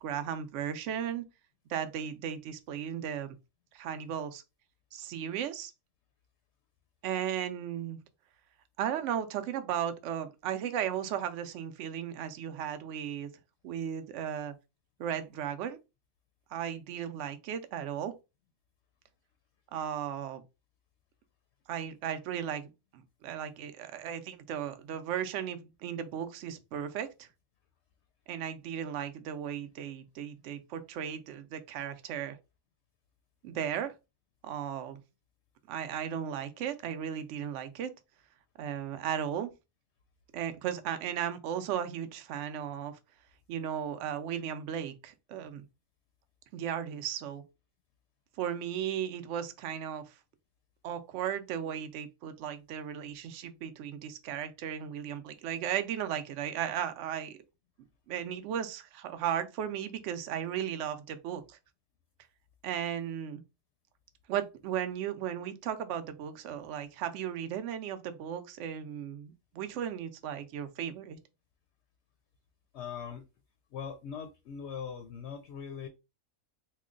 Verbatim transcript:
Graham version that they they display in the Hannibal's series. And I don't know, talking about uh, I think I also have the same feeling as you had with with uh, Red Dragon. I didn't like it at all. Uh, I I really like I like it. I I think the the version in, in the books is perfect, and I didn't like the way they they they portrayed the, the character there. Uh, I I don't like it. I really didn't like it uh, at all. Because uh, and I'm also a huge fan of you know uh, William Blake, um, the artist. So for me, it was kind of awkward the way they put like the relationship between this character and William Blake. Like I didn't like it. I I I, I and it was h- hard for me because I really loved the book. And what when you when we talk about the books, so like have you written any of the books and which one is like your favorite? Um, well, not well, not really.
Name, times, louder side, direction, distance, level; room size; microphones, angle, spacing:
voice 1, 0.0-1.2 1.7-3.4 3.7-4.4 4.9-5.7 7.0-8.0 8.8-13.3 13.6-14.5 15.0-15.8 16.5-18.1 19.7-20.4 21.7-27.3 28.3-32.4 33.4-33.9 34.4-35.0 35.7-37.9 38.6-39.5 40.3-43.0 43.5-45.7 46.5-47.4 48.4-50.1 50.8-57.4 58.1-61.6 62.6-63.4 64.3-71.2, right 9 dB, 65° right, 0.8 m, -36 dB
voice 2, 72.7-73.2 73.7-75.9, left 7 dB, 65° left, 0.7 m, -40 dB
3.0 x 2.1 x 3.7 m
omnidirectional pair, 1.5 m